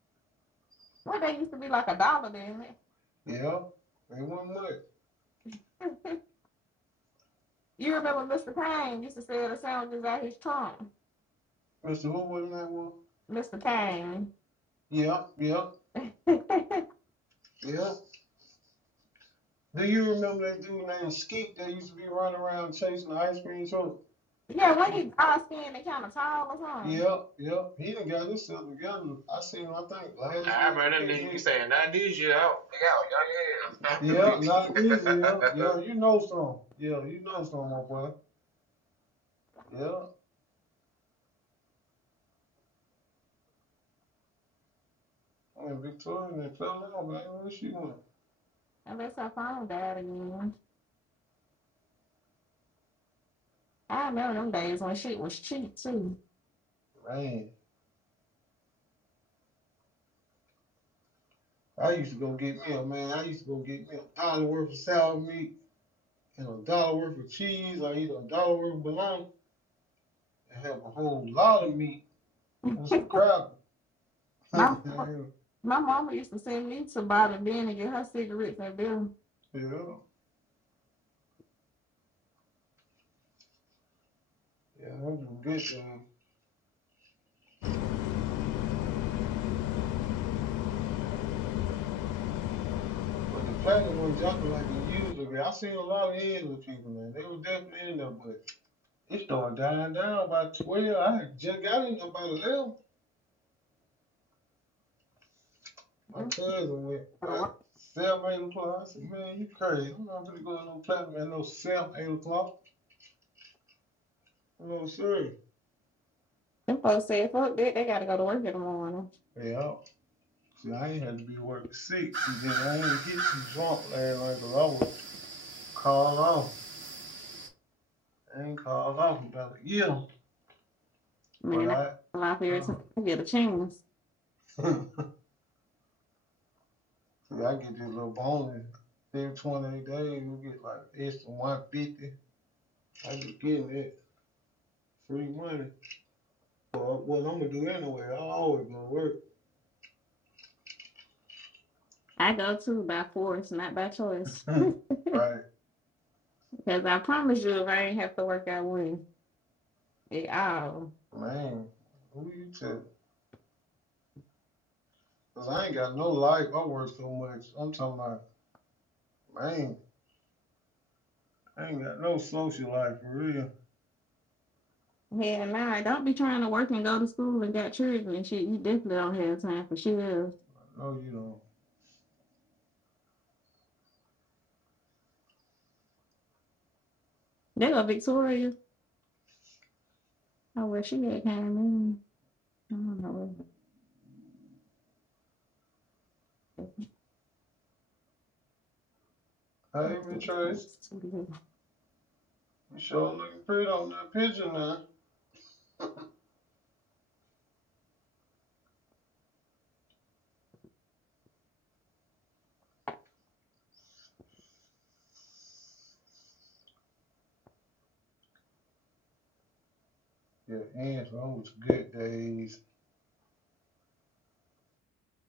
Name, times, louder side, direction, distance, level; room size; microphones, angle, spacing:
voice 1, 1.1-2.7 5.5-6.2 7.8-10.9 13.3-14.3 15.9-16.9 24.5-27.0 48.9-50.5 53.9-56.2 72.6-73.0 74.5-74.7 75.6-79.1 106.2-106.3 107.2-107.5 116.7-119.1 131.4-131.8 132.1-133.7 152.2-154.7 155.1-155.2 156.7-159.0 160.1-160.9 175.1-180.3 187.6-188.6 190.6-192.0 192.7-193.4 196.6-196.7 199.8-200.5 200.9-201.4 212.9-213.0, left 1 dB, 5° left, 0.3 m, -30 dB
voice 2, 3.3-3.6 4.1-4.8 11.8-12.9 14.9-15.7 17.6-18.2 19.7-23.9 24.9-25.0 26.8-31.4 34.0-38.1 39.7-40.1 45.6-48.0 57.0-57.5 61.8-65.5 66.4-69.2 70.5-72.0 72.8-73.4 74.5-75.3 79.5-80.0 84.8-86.0 87.6-87.8 93.3-98.4 99.1-102.7 106.1-107.4 108.0-112.5 113.0-113.1 113.4-113.5 114.6-115.3 119.4-119.8 120.6-124.8 125.8-126.5 128.3-130.0 131.5-131.9 132.5-132.8 134.6-135.0 137.3-138.7 139.1-142.1 142.9-143.9 145.1-145.9 146.7-149.1 150.4-150.5 150.8-150.9 151.3-151.5 154.5-154.7 155.1-155.4 161.1-161.7 162.1-162.8 165.4-168.2 169.3-169.8 171.6-173.5 180.7-181.4 189.5-189.6 194.1-194.5 199.7-200.6 202.7-204.8 205.3-206.0 214.0-214.1 215.2-215.9 220.5-222.6, equal, 10° right, 1.2 m, -32 dB
voice 3, 30.4-34.4 35.1-35.7, right 5 dB, 55° right, 0.9 m, -27 dB
sound 1, 87.6-95.1, left 13 dB, 85° left, 0.5 m, -32 dB
sound 2, 122.1-127.5, right 4 dB, 40° right, 1.2 m, -37 dB
3.7 x 2.9 x 4.4 m
cardioid pair, 90°, 30 cm